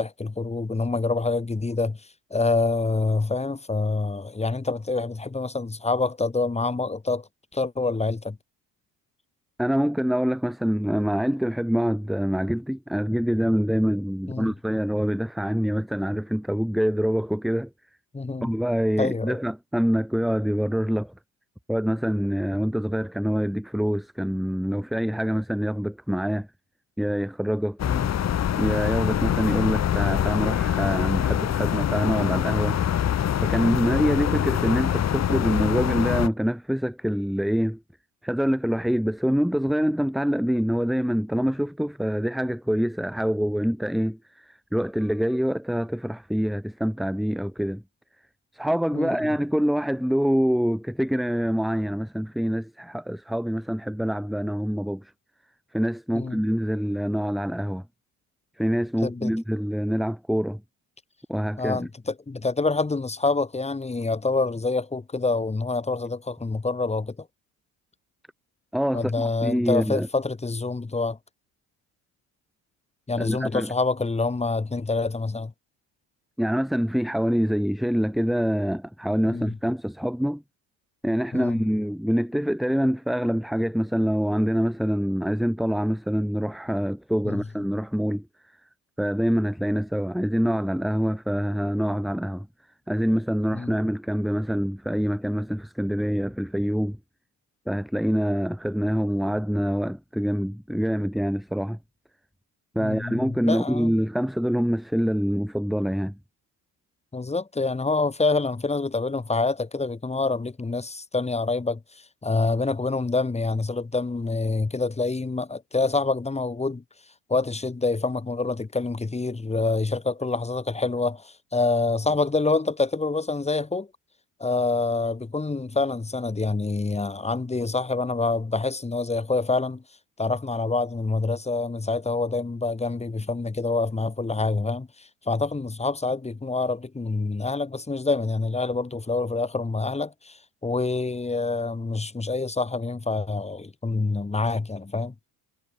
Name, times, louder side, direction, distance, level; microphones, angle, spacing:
voice 1, 0.0-2.0 2.3-8.4 14.3-14.5 18.1-18.5 19.0-19.4 27.8-28.1 48.9-49.4 56.1-56.4 59.0-59.3 61.6-67.3 68.9-71.2 73.1-75.5 79.3-79.6 81.3-81.6 87.2-87.4 93.5-93.7 102.8-103.9 107.1-111.8 112.2-116.8 117.3-123.9 124.4-129.8 130.2-145.1, left 3 dB, 20° left, 3.6 m, -26 dB
voice 2, 9.6-17.7 18.4-21.1 21.7-26.5 27.0-27.8 28.6-32.8 33.4-37.8 38.2-47.8 48.5-55.1 55.7-57.8 58.6-60.6 61.3-61.9 68.7-70.1 73.2-73.7 76.4-80.4 81.0-88.7 89.0-92.5 92.9-97.0 97.7-101.8 102.8-106.2, equal, ahead, 1.8 m, -25 dB
sound 1, 27.8-36.3, left 10 dB, 45° left, 1.9 m, -24 dB
supercardioid pair, 90°, 36 cm